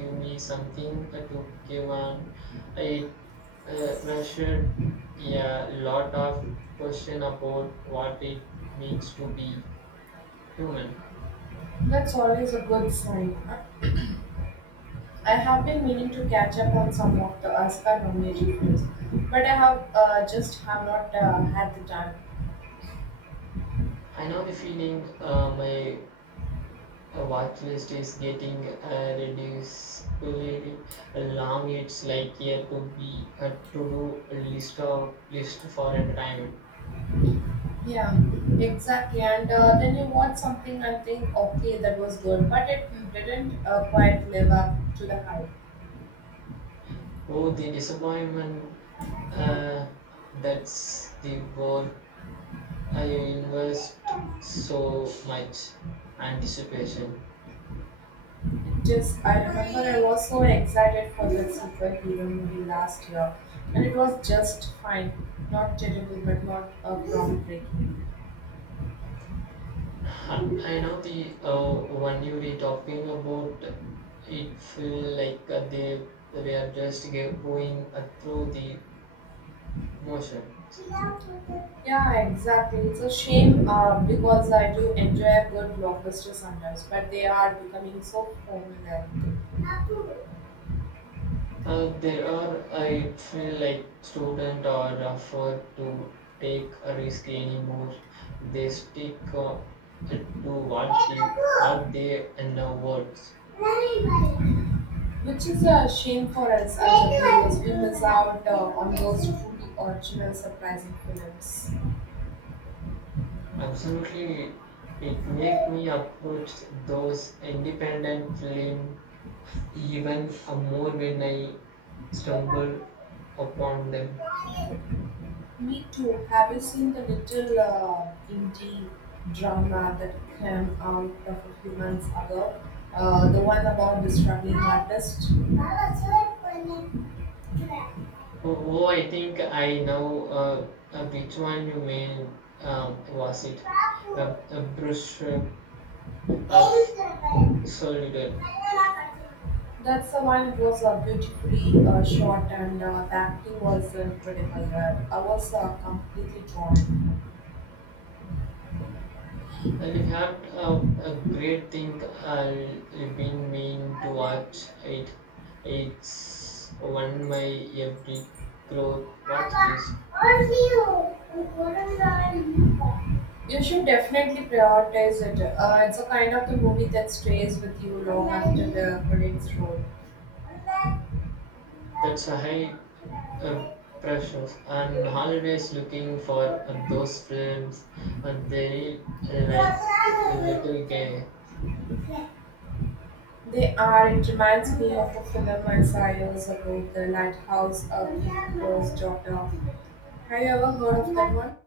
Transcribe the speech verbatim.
give me something uh, to give on. It uh, measured a lot of question about what it means to be human. That's always a good sign. I have been meaning to catch up on some of the Oscar nominated films, but I have uh, just have not uh, had the time. I know the feeling. Uh, my uh, watch list is getting uh, ridiculously long. It's like here to be a to-do list of list for entertainment. Yeah, exactly. And uh, then you watch something and think, okay, that was good, but it didn't uh, quite live up to the hype. Oh, the disappointment. Uh, that's the word. I invest so much anticipation. Just, I remember I was so excited for that superhero movie last year, and it was just fine. Not terrible, but not uh, groundbreaking. I know the uh, one you were talking about. It feel like uh, they they are just go- going uh, through the motion. Yeah, exactly. It's a shame uh, because I do enjoy a good blockbuster sometimes, but they are becoming so formulaic. Uh, there are I feel like student are afraid to take a risk anymore. They stick uh, to what they what they know words. Which is a shame for us as a viewers. We miss out uh, on those truly original, surprising films. Absolutely, it make me approach those independent film even uh, more when I stumble upon them. Me too. Have you seen the little uh, indie drama that came out of a few months ago? Uh, the one about the struggling artist? Oh, oh, I think I know uh, uh, which one you mean. Um, was it a, a brush of solitude? That's the one. It was uh, beautifully uh, shot, and uh, the acting was incredible. Uh, I was uh, completely drawn. And you have uh, a great thing. I've been mean to watch it. It's one my every growth watch list. You should definitely prioritize it. Uh, it's a kind of the movie that stays with you long after the credits roll. That's a high uh, pressures and always looking for uh, those films and they like a little gay. They are. It reminds me of a film I saw years ago, The Lighthouse of People's Daughter. Have you ever heard of that one?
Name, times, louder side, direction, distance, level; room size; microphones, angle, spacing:
voice 1, 0.0-3.1 3.6-4.7 5.2-6.4 6.8-8.4 8.7-9.7 10.5-11.0 24.1-26.1 27.1-36.6 46.8-48.9 49.3-49.9 50.3-52.0 52.9-53.9 54.4-55.7 56.2-57.2 69.2-69.3 70.0-73.8 74.2-78.8 80.0-80.8 91.6-99.6 100.1-101.3 101.6-103.3 113.6-114.7 115.0-119.0 119.4-121.6 122.1-122.8 123.4-124.2 138.4-143.7 144.1-145.4 146.5-146.7 147.7-148.4 159.8-165.2 165.4-168.3 168.7-169.9 182.0-182.9 183.4-183.7 184.0-189.7 190.2-191.3, right 5 dB, 60° right, 1.0 m, -30 dB
voice 2, 11.8-13.3 13.8-14.1 15.2-18.8 19.1-20.4 20.7-22.0 23.7-23.9 35.9-36.0 37.1-37.4 37.8-42.8 43.1-45.4 49.4-49.6 52.9-53.0 54.0-54.2 58.8-61.5 61.8-62.8 63.1-63.3 63.7-64.5 64.8-65.1 65.5-67.3 67.8-67.9 70.3-70.8 80.9-81.2 81.5-81.6 81.8-85.9 86.9-88.2 88.5-88.6 88.9-89.3 89.6-90.0 92.9-93.0 93.4-93.5 100.9-101.8 103.6-104.8 105.2-110.3 110.6-110.8 111.7-111.8 113.5-113.6 115.4-115.6 122.5-122.6 124.2-124.6 125.6-127.0 127.3-128.0 128.3-128.8 129.4-129.9 130.4-131.3 131.8-132.0 132.3-132.5 132.9-137.0 137.5-137.8 143.6-144.3 145.3-145.4 146.3-147.6 148.4-149.1 149.8-151.2 151.4-155.9 156.6-157.1 159.9-160.1 160.6-160.9 163.9-164.3 169.3-169.8 170.1-173.2 173.5-179.7 180.7-180.9 181.9-182.1 183.1-183.7 186.4-186.6 189.4-190.6 192.1-192.2 193.5-195.0 195.3-196.4 196.6-199.4 200.3-201.5, right 3 dB, 35° right, 1.3 m, -23 dB
5.9 x 2.4 x 2.6 m
supercardioid pair, 175°, 30 cm